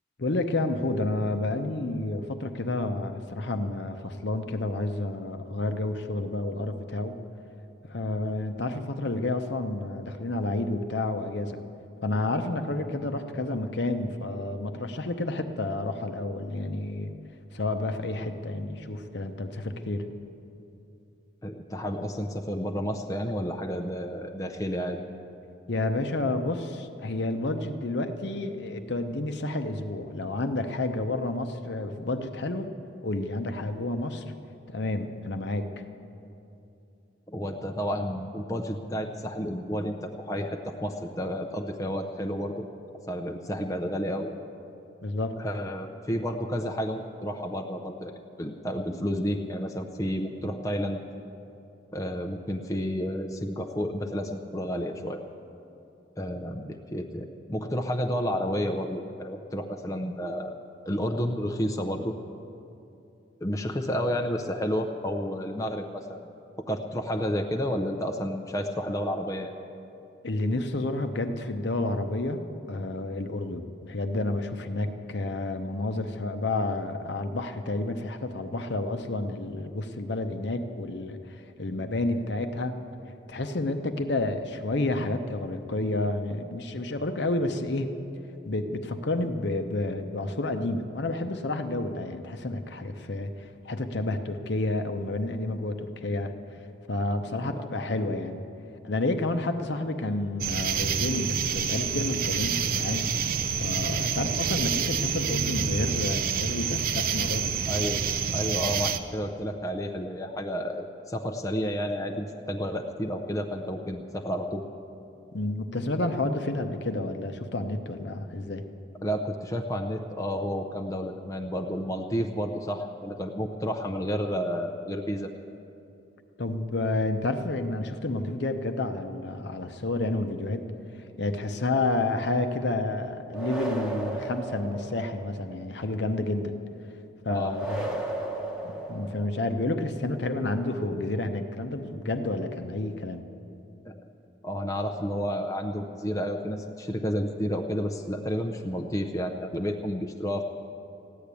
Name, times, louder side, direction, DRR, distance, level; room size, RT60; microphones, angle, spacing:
voice 1, 0.2-7.2 7.8-11.6 12.0-17.1 17.5-20.1 25.7-32.7 33.0-34.2 34.7-35.7 45.0-45.4 70.2-72.4 72.7-82.8 83.3-87.9 88.4-96.3 96.9-98.4 98.8-103.1 103.6-107.5 115.3-118.6 126.4-130.7 131.2-136.5 137.2-137.9 138.6-143.2, left 2 dB, 60° left, 7 dB, 0.8 m, -30 dB
voice 2, 21.4-25.0 37.3-42.7 43.1-44.3 45.4-51.0 51.9-55.2 56.2-60.5 60.9-62.2 63.4-66.3 66.7-69.5 97.4-97.6 107.7-108.0 108.3-114.6 119.0-125.3 137.3-137.9 143.8-144.0 144.4-150.4, equal, 15° left, 3 dB, 0.6 m, -31 dB
sound 1, 100.4-109.0, right 7 dB, 45° right, 0.5 m, -28 dB
sound 2, 133.3-135.4 137.5-139.6, right 2 dB, 5° right, 1.1 m, -34 dB
15.0 x 10.5 x 8.4 m, 2.7 s
head